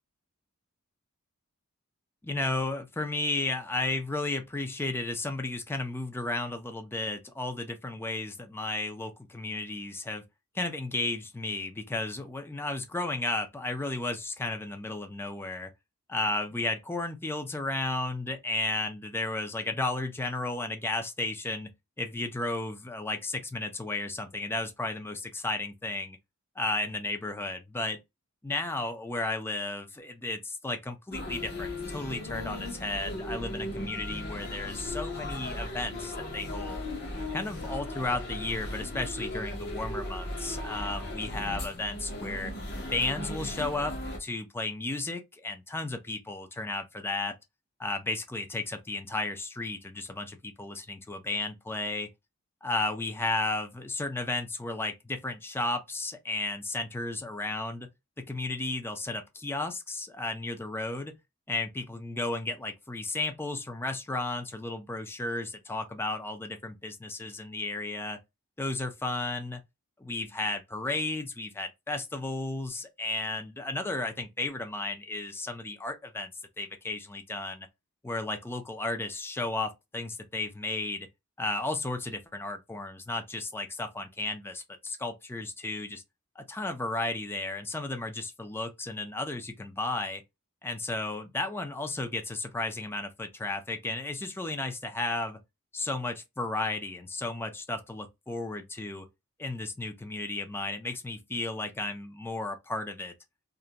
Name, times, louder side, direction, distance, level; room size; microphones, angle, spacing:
voice 1, 2.2-10.2 10.5-15.7 16.1-21.7 22.0-26.2 26.6-28.0 28.4-36.9 37.3-42.5 42.9-47.3 47.8-52.1 52.6-57.9 58.2-61.2 61.5-68.2 68.6-69.6 70.0-76.3 76.6-77.7 78.0-81.1 81.4-86.0 86.4-90.2 90.6-95.4 95.7-99.1 99.4-103.1, left 2 dB, 10° left, 0.4 m, -33 dB
Oxford Circus - Topshop crowds, 31.1-44.2, left 1 dB, 50° left, 0.8 m, -37 dB
2.5 x 2.1 x 2.8 m
head